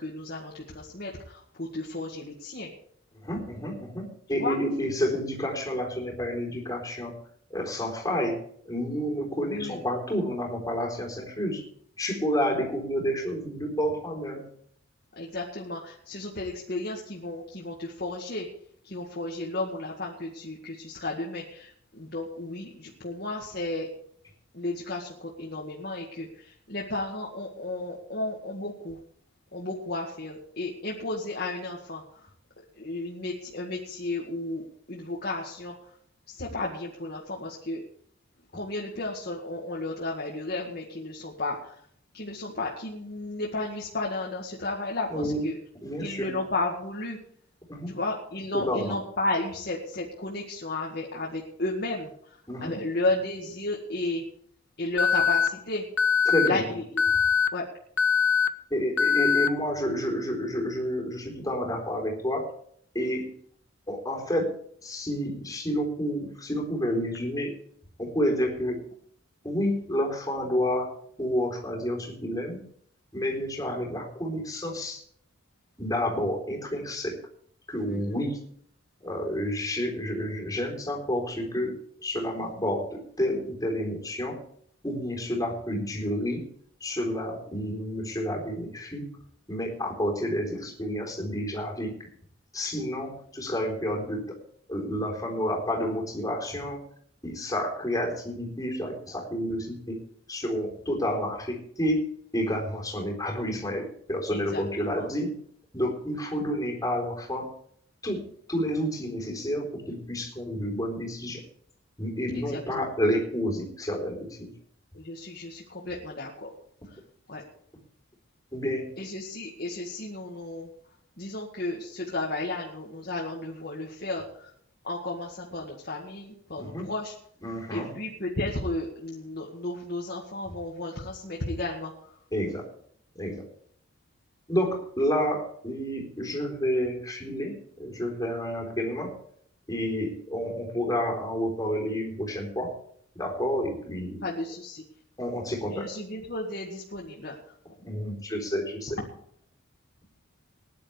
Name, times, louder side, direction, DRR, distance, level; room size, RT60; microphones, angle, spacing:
voice 1, 0.0-2.7 4.3-4.6 9.4-9.8 15.2-18.5 18.8-23.9 24.5-29.0 29.5-32.3 32.8-35.9 36.3-37.8 38.5-41.8 42.1-45.6 46.0-47.2 47.9-54.3 54.8-55.9 56.4-57.1 57.5-57.7 77.9-78.2 82.4-82.7 104.3-105.1 112.3-112.6 114.9-116.5 116.9-117.0 117.3-117.4 119.0-120.7 121.2-124.5 124.8-127.1 127.7-132.1 144.2-144.8 145.7-147.5, left 2 dB, 50° left, -2 dB, 2.1 m, -33 dB
voice 2, 3.2-7.1 7.5-8.4 8.7-11.6 12.0-14.4 45.1-45.4 45.8-46.3 47.7-47.9 48.5-49.0 52.5-52.8 56.3-56.6 58.7-62.5 62.9-63.3 63.9-64.5 64.8-67.5 68.0-68.8 69.4-70.9 71.2-72.6 73.1-75.0 75.8-77.2 77.7-78.4 79.0-84.4 84.8-86.4 86.8-89.0 89.5-92.1 92.5-94.2 94.7-96.8 97.2-100.0 100.3-102.0 102.3-105.3 105.7-107.5 108.0-111.4 112.0-114.5 118.5-119.0 126.6-126.9 127.4-127.9 132.3-132.7 133.2-133.5 134.5-139.1 139.7-142.8 143.2-144.2 145.2-145.9 147.8-149.0, equal, 15° left, 0 dB, 4.0 m, -30 dB
Alarm, 55.0-55.5 56.0-56.5 57.0-57.5 58.0-58.5 59.0-59.5, left 7 dB, 70° left, 0.9 m, -22 dB
20.0 x 11.0 x 3.5 m, 0.63 s
head